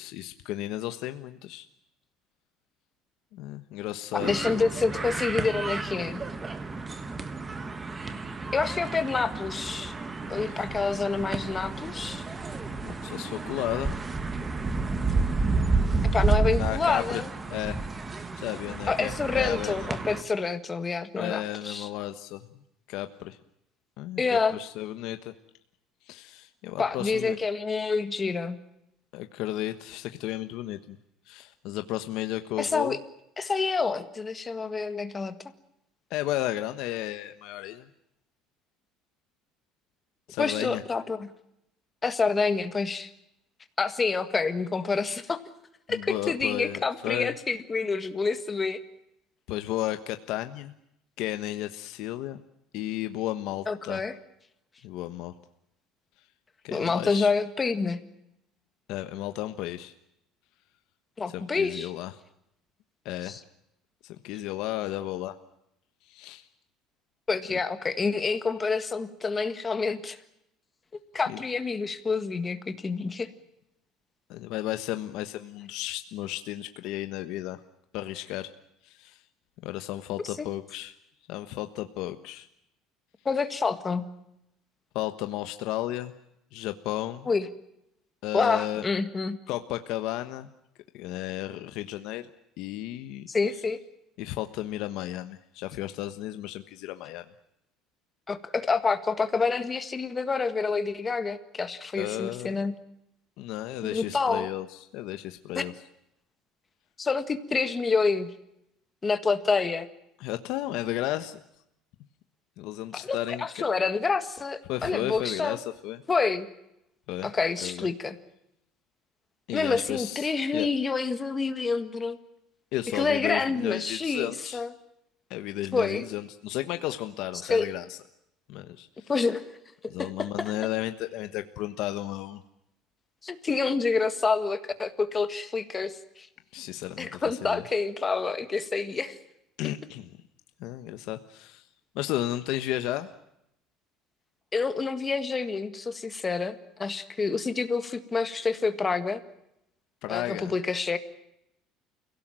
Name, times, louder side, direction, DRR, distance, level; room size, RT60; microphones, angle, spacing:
voice 1, 0.0-1.7 3.3-4.4 10.5-10.6 12.8-13.9 16.6-17.2 17.5-17.8 18.4-19.9 21.2-22.5 22.9-23.4 24.0-25.3 26.0-27.4 29.1-31.0 31.3-33.0 36.1-37.9 40.3-40.8 45.9-47.3 49.5-50.7 51.2-52.4 52.7-54.0 54.8-55.3 56.6-57.3 58.9-59.9 61.3-62.1 63.0-63.4 64.0-65.3 66.0-66.5 71.3-71.4 74.3-77.6 77.9-78.5 78.8-79.2 79.6-80.9 81.3-82.5 84.9-86.1 86.5-87.3 88.2-88.8 89.5-90.5 90.9-92.3 92.6-93.3 94.2-97.2 101.9-102.6 103.4-105.7 110.2-111.4 112.6-113.7 114.7-116.0 117.1-117.3 117.6-117.9 119.5-120.7 122.7-124.6 125.3-128.0 128.5-129.1 129.9-132.4 136.5-137.6 139.6-140.2 140.6-141.7 141.9-143.1 150.0-150.5, left 14 dB, 60° left, 9 dB, 1.3 m, -33 dB
voice 2, 4.2-6.2 8.5-9.9 10.3-12.2 16.1-17.3 18.9-21.9 24.2-24.6 26.8-28.6 32.6-33.0 33.4-35.4 40.4-41.3 42.0-43.1 43.8-45.4 45.9-48.8 53.7-54.2 56.7-58.0 61.2-61.9 63.3-63.4 67.3-70.2 71.1-73.3 80.4-80.5 83.3-84.1 87.3-87.5 88.3-89.4 93.3-93.8 98.3-102.7 103.8-104.5 105.6-105.7 107.0-108.3 109.0-109.9 112.9-115.6 116.1-116.5 117.2-118.2 119.5-122.2 122.9-124.7 125.7-126.1 127.5-127.7 129.1-129.4 129.8-130.5 133.2-136.3 137.0-139.2 144.5-149.2 150.1-151.0, left 4 dB, 15° left, 10 dB, 1.7 m, -28 dB
sound 1, 4.2-20.2, right 3 dB, 15° right, 1.5 m, -30 dB
30.0 x 17.0 x 9.0 m, 0.82 s
cardioid pair, 165°, 0 cm